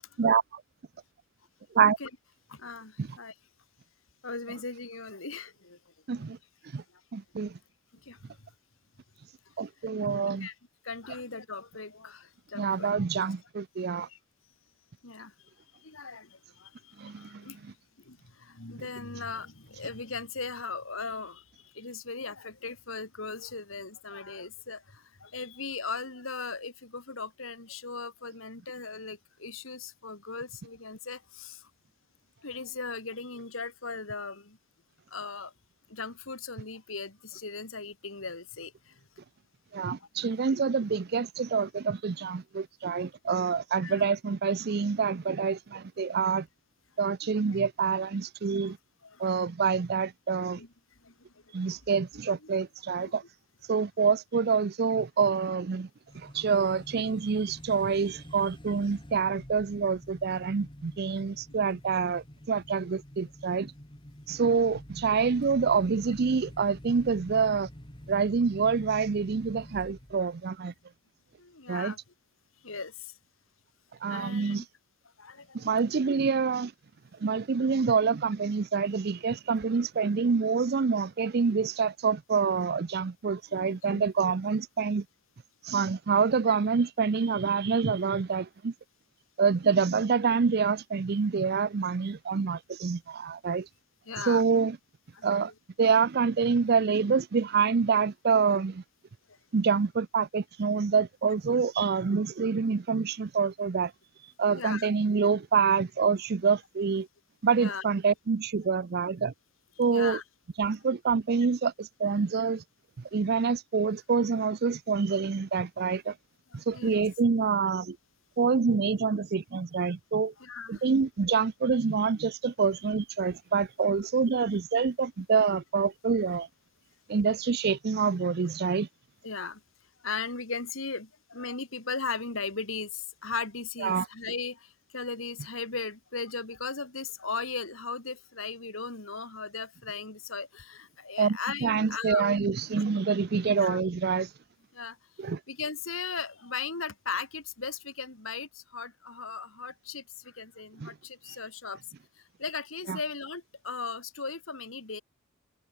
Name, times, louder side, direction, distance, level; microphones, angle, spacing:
voice 1, 0.2-0.6 1.7-2.0 3.0-3.1 6.1-6.4 6.7-6.8 7.1-7.5 9.6-10.5 12.5-14.1 17.0-17.4 39.7-46.5 47.0-48.8 49.2-50.6 51.5-53.2 53.7-55.9 56.3-63.7 64.3-67.7 68.1-70.7 71.7-71.9 74.0-74.6 75.5-76.7 77.2-85.0 85.6-88.7 89.4-93.7 94.3-94.8 95.2-95.5 95.8-98.8 99.5-103.9 104.4-107.1 107.4-109.3 109.8-110.2 110.6-112.6 113.1-116.1 116.5-118.0 118.4-120.3 120.7-126.5 127.1-128.9 133.8-134.1 141.2-144.3 145.2-145.4 150.8-150.9 152.9-153.0, right 5 dB, 50° right, 0.5 m, -26 dB
voice 2, 2.5-3.3 4.2-5.8 6.2-6.3 8.0-8.2 10.4-10.5 10.8-12.9 14.0-14.2 15.0-15.3 15.8-17.6 18.0-31.7 32.4-34.6 35.1-35.5 35.9-39.0 40.0-40.1 40.5-40.6 43.8-44.0 48.5-48.7 49.0-49.3 50.6-50.7 51.0-51.1 51.6-51.7 53.0-53.2 71.4-72.0 72.6-73.2 74.1-74.7 75.2-75.7 83.5-84.3 94.1-94.4 95.1-95.3 99.3-99.4 104.5-104.9 107.6-107.8 109.9-110.2 116.5-117.0 120.4-120.8 129.2-129.6 130.0-142.3 143.6-143.8 144.7-145.0 145.5-151.8 152.4-155.0, left 4 dB, 85° left, 2.7 m, -38 dB
sound 1, 56.1-70.3, equal, 25° left, 3.4 m, -47 dB
head